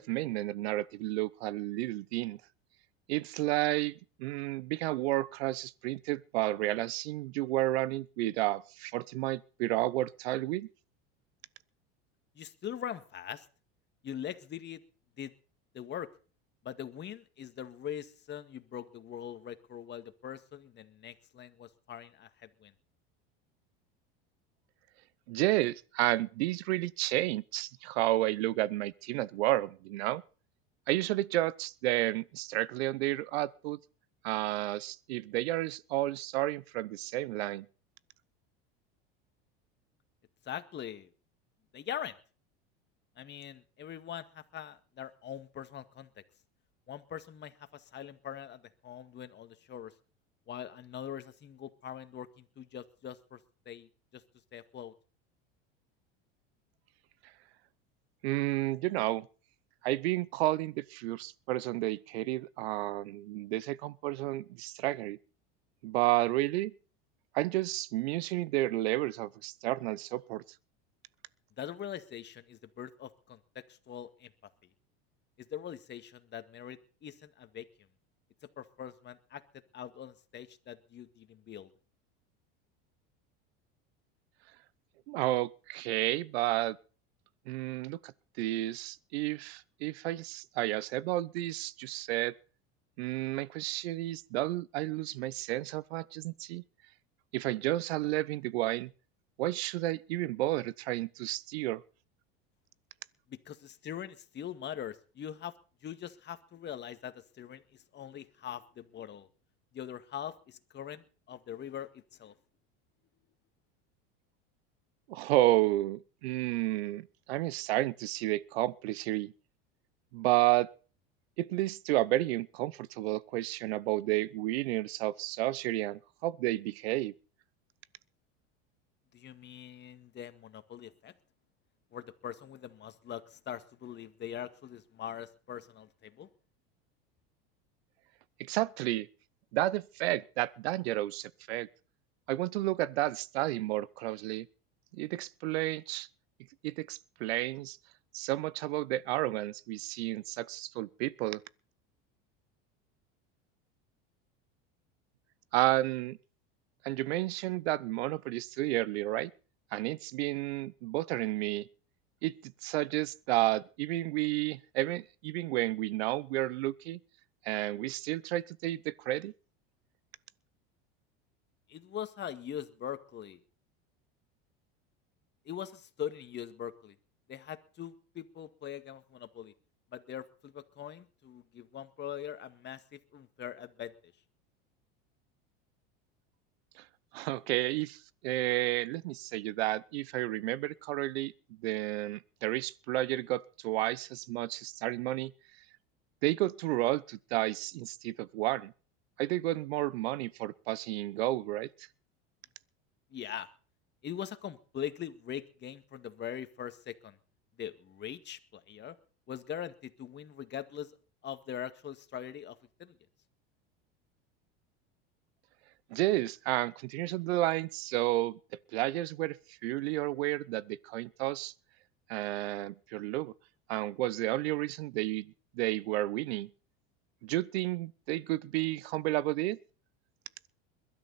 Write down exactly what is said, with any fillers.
made the narrative look a little dim. It's like mm, being a world crash sprinter but realizing you were running with a forty mile per hour tailwind. You still run fast. Your legs did it did the work. But the wind is the reason you broke the world record while the person in the next lane was firing a headwind. Yes, and this really changed how I look at my team at work, you know? I usually judge them strictly on their output as if they are all starting from the same line. Exactly. They aren't. I mean, everyone have a, their own personal context. One person might have a silent parent at the home doing all the chores, while another is a single parent working two jobs just for stay just to stay afloat. Mm, you know, I've been calling the first person dedicated and the second person distracted. But really, I'm just measuring their levels of external support. That realization is the birth of contextual empathy. It's the realization that merit isn't a vacuum. It's a performance acted out on stage that you didn't build. Okay, but mm, look at this. If if I, s- I accept all this you said, mm, my question is, don't I lose my sense of agency? If I just are left in the wine, why should I even bother trying to steer? Because the steering still matters. You have you just have to realize that the steering is only half the bottle. The other half is current of the river itself. Oh, mm, I'm starting to see the complexity, but it leads to a very uncomfortable question about the winners of society and how they behave. Do you mean the monopoly effect? Where the person with the most luck starts to believe they are actually the smartest person on the table? Exactly, that effect, that dangerous effect. I want to look at that study more closely. It explains it, it explains so much about the arrogance we see in successful people. And and you mentioned that monopoly study earlier, right? And it's been bothering me. It suggests that even we even even when we know we are lucky and we still try to take the credit. It was a U S Berkeley. It was a study in U S Berkeley. They had two people play a game of Monopoly, but they flip a coin to give one player a massive unfair advantage. Okay, if uh, let me say you that if I remember correctly, the the rich player got twice as much starting money. They got to roll two dice instead of one. I they got more money for passing in go, right? Yeah, it was a completely rigged game from the very first second. The rich player was guaranteed to win regardless of their actual strategy of intelligence. Yes, and continues on the line. So the players were fully aware that the coin toss, uh, pure luck, and was the only reason they they were winning. Do you think they could be humble about it?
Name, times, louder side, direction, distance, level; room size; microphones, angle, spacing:
voice 1, 0.0-2.4 3.1-10.7 25.3-30.2 30.9-33.8 34.2-37.7 58.2-59.3 59.8-65.2 65.8-66.7 67.3-70.4 85.1-86.8 87.5-88.1 88.4-92.3 93.0-96.6 97.3-98.9 99.4-101.8 115.1-119.3 120.1-120.7 121.4-127.1 138.4-139.1 139.5-141.7 142.3-144.5 144.9-146.1 146.6-147.8 148.1-151.4 155.5-156.2 156.8-159.3 159.7-161.7 162.2-167.0 167.4-169.3 186.8-186.9 187.1-191.3 191.6-195.3 196.2-198.7 199.2-201.9 215.9-218.4 218.7-221.5 222.1-223.3 223.7-226.5 227.2-229.6, right 17 dB, 80° right, 0.8 m, -31 dB
voice 2, 12.4-13.5 14.0-14.8 15.2-15.3 15.7-16.1 16.6-22.7 40.5-41.1 41.7-42.2 43.2-46.1 46.9-49.9 50.5-53.4 53.7-54.2 54.5-54.9 71.6-74.3 75.5-77.7 78.6-79.4 79.7-81.7 103.3-105.5 105.8-107.6 107.9-109.3 109.7-112.3 129.1-131.1 131.9-136.3 171.7-173.4 175.5-177.0 177.3-179.5 179.9-183.9 203.1-203.5 204.0-207.2 207.6-209.0 209.3-210.9 211.2-213.0, left 10 dB, 35° left, 2.0 m, -42 dB
22.0 x 12.5 x 4.3 m
supercardioid pair, 110°, 31 cm